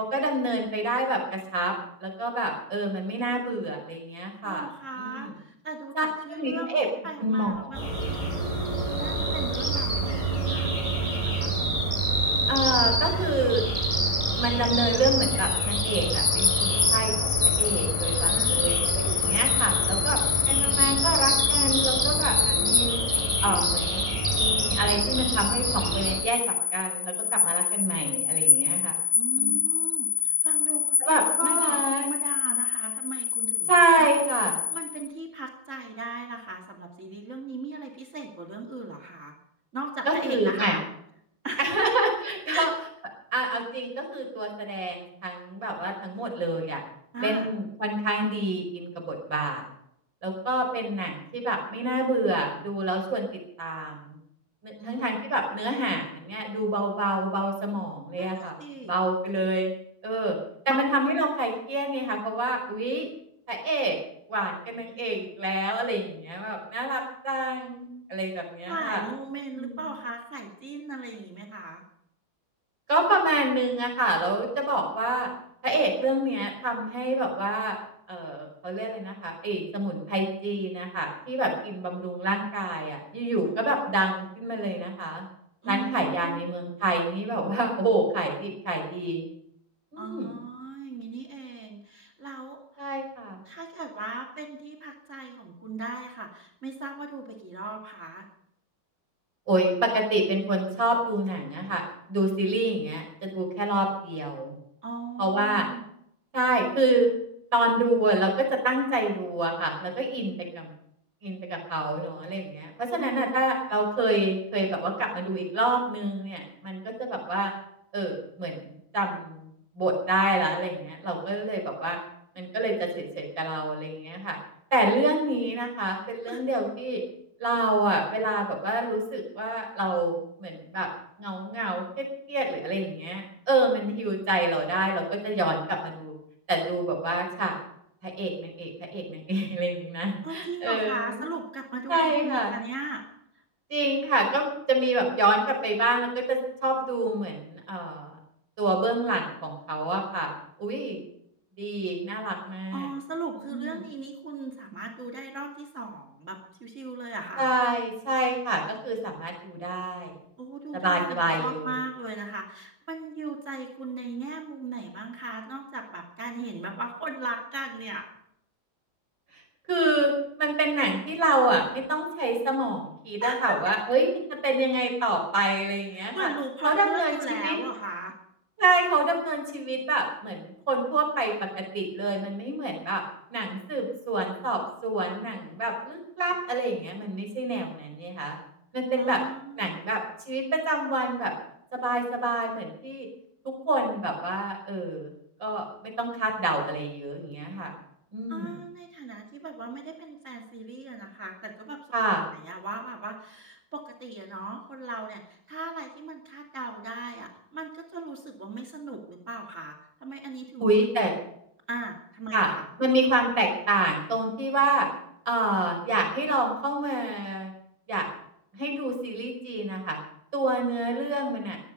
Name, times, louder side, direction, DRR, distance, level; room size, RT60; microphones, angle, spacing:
voice 1, 0.0-1.7 2.0-4.7 5.0-5.3 5.9-6.9 7.2-7.8 12.5-13.6 14.4-20.2 20.5-23.0 23.4-29.0 29.4-29.5 31.0-32.1 33.7-34.5 40.1-40.8 41.6-42.7 43.3-46.8 47.2-49.6 50.2-53.3 53.6-54.2 54.6-58.6 58.8-59.7 60.0-60.4 60.7-63.1 63.5-64.0 64.3-69.1 69.5-69.8 72.9-75.3 75.6-77.8 78.1-85.3 85.7-89.3 89.9-90.3 92.8-93.4 99.5-101.8 102.1-104.6 105.2-105.7 106.3-107.1 107.5-110.7 111.2-117.5 117.9-119.5 119.8-122.0 122.4-124.4 124.7-127.0 127.4-130.9 131.2-136.1 136.5-137.5 138.0-141.2 141.9-142.5 143.7-148.2 148.6-150.3 150.6-151.0 151.6-152.9 153.4-153.8 157.4-160.1 160.7-161.7 169.7-170.1 170.4-174.1 174.4-176.3 176.6-177.6 178.6-181.3 181.7-183.0 183.3-188.4 188.7-189.2 189.6-190.0 190.3-191.3 191.7-193.1 193.7-195.7 196.0-197.8 198.1-198.5 201.9-202.3 210.6-211.1 212.3-212.5 212.8-214.9 215.3-217.5 217.9-218.1 218.5-220.0 220.3-221.6, right 2 dB, 65° right, 3 dB, 6.1 m, -27 dB
voice 2, 4.4-5.9 6.2-6.8 7.0-7.8 9.0-11.5 18.2-18.8 19.8-20.0 29.1-34.1 34.7-39.4 39.7-40.8 41.4-41.6 41.8-41.9 42.5-42.7 47.1-47.5 54.8-55.2 58.2-58.9 60.7-60.9 68.7-71.8 83.4-83.6 85.6-86.4 90.0-93.0 93.4-98.3 104.8-105.8 112.9-113.4 126.3-126.4 140.2-143.0 152.7-157.5 160.4-168.1 173.2-173.8 175.9-178.1 189.0-189.8 198.3-201.8 202.3-210.7 211.7-212.7, right 3 dB, 35° right, 5 dB, 3.0 m, -37 dB
sound 1, 7.7-26.2, right 1 dB, 15° right, 5.6 m, -27 dB
sound 2, 15.2-35.1, left 7 dB, 20° left, 1.5 m, -26 dB
19.0 x 14.0 x 5.4 m, 0.71 s
omnidirectional pair, 2.2 m